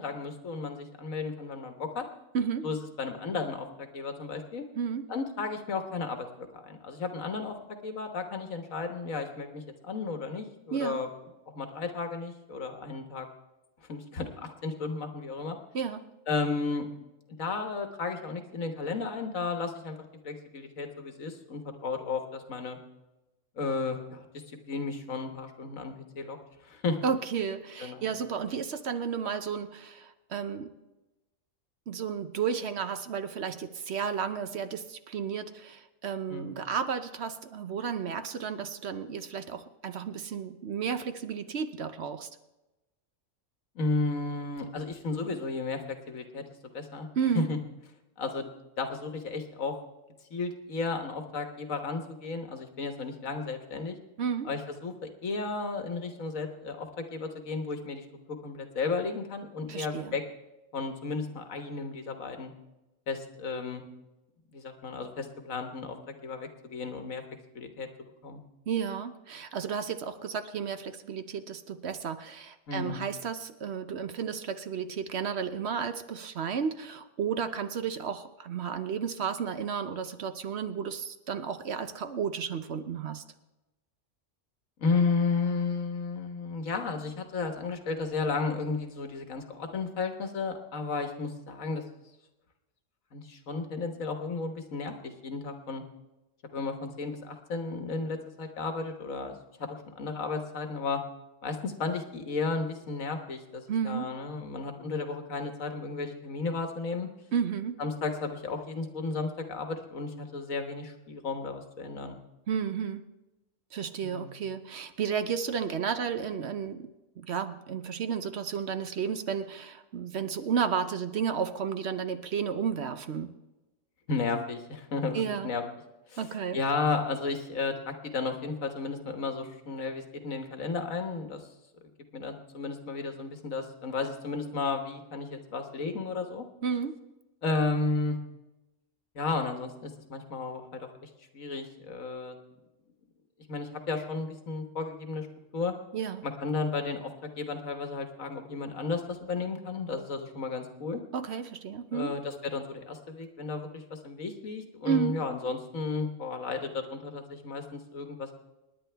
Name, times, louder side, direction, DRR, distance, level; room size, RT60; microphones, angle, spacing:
voice 1, 0.0-2.1 2.6-4.7 5.1-11.1 11.5-13.3 13.8-15.6 16.3-16.9 17.4-20.0 20.2-22.8 23.6-24.3 24.7-26.4 26.6-27.0 27.8-28.1 36.3-36.6 43.8-47.1 47.4-47.6 48.2-48.5 48.8-49.8 50.3-54.0 54.4-58.1 58.4-60.2 60.7-62.5 63.1-63.8 64.5-66.0 66.2-67.2 67.5-67.9 68.2-68.4 72.7-73.1 84.8-91.8 93.1-95.8 96.5-101.0 101.4-107.1 107.8-112.2 114.0-114.3 124.1-125.6 126.1-126.3 126.5-131.5 132.1-136.5 137.4-138.2 139.2-142.4 143.5-145.3 145.5-145.8 146.2-151.0 151.9-158.3, left 4 dB, 80° left, 6 dB, 1.7 m, -33 dB
voice 2, 2.3-2.7 4.8-5.0 10.7-11.0 15.7-16.1 27.0-30.7 31.9-42.3 47.2-47.5 54.2-54.5 59.7-60.2 68.7-83.2 103.7-104.1 107.3-107.8 112.5-113.0 113.7-123.3 125.1-125.5 126.2-126.6 136.6-137.0 145.9-146.2 151.1-152.1 154.8-155.2, right 7 dB, 60° right, 10 dB, 0.9 m, -32 dB
27.0 x 10.0 x 3.4 m, 1.0 s
omnidirectional pair, 1.4 m